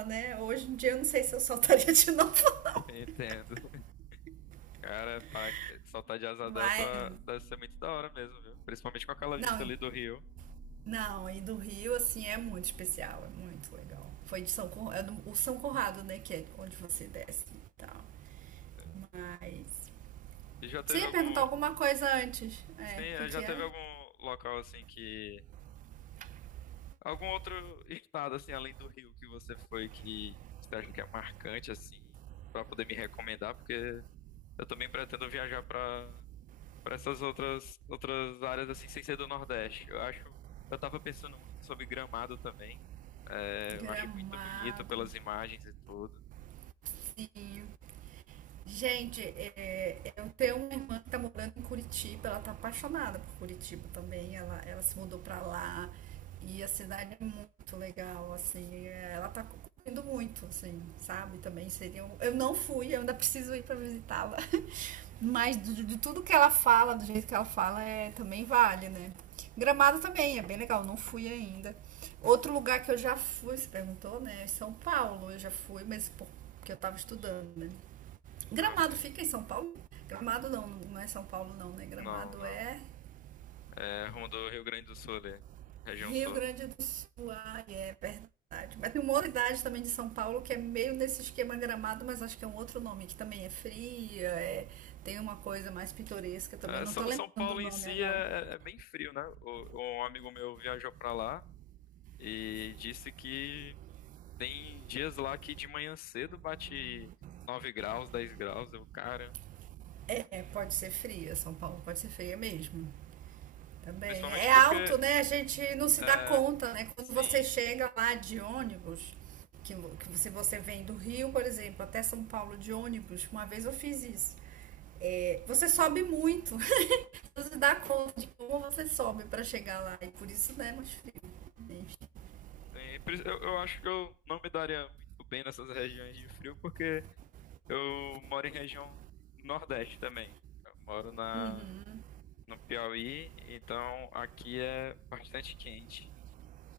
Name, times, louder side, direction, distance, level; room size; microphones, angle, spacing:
voice 1, 0.0-2.8 5.4-5.7 6.5-7.1 9.4-9.7 10.9-12.6 13.0-13.2 14.3-15.2 15.5-16.7 17.2-17.3 19.1-19.5 20.9-22.5 22.8-23.0 23.4-23.6 43.8-44.8 47.4-47.5 48.7-53.2 54.1-55.9 56.5-57.3 57.7-59.3 59.9-60.3 60.6-65.0 65.2-69.1 69.6-71.7 72.2-75.4 75.7-76.0 76.8-77.0 77.2-77.7 78.5-79.7 80.1-81.1 81.3-81.7 82.1-82.8 86.0-86.7 87.2-88.1 88.5-93.5 93.8-94.6 95.1-95.9 96.1-98.2 110.1-112.9 114.0-119.0 119.7-119.9 120.2-123.0 123.3-124.1 125.0-127.0 127.4-130.0 130.2-130.3 130.6-130.8 141.3-141.8, right 11 dB, 50° right, 0.4 m, -33 dB
voice 2, 3.0-3.8 4.8-10.2 18.8-18.9 20.6-21.5 23.0-25.4 27.0-30.4 30.7-31.9 32.5-34.0 34.7-36.2 36.9-40.3 40.7-42.8 43.3-44.1 44.4-46.1 78.6-78.8 82.0-82.6 83.8-85.4 85.8-86.4 96.6-101.4 102.2-103.7 104.4-107.1 107.5-109.3 114.1-114.9 116.0-116.4 117.1-117.4 132.7-134.9 135.3-137.0 137.7-139.0 139.4-140.3 140.6-141.7 142.5-146.1, left 15 dB, 60° left, 0.4 m, -39 dB
sound 1, 6.8-13.2, right 2 dB, 15° right, 1.8 m, -51 dB
16.5 x 7.0 x 3.2 m
cardioid pair, 110°, 17 cm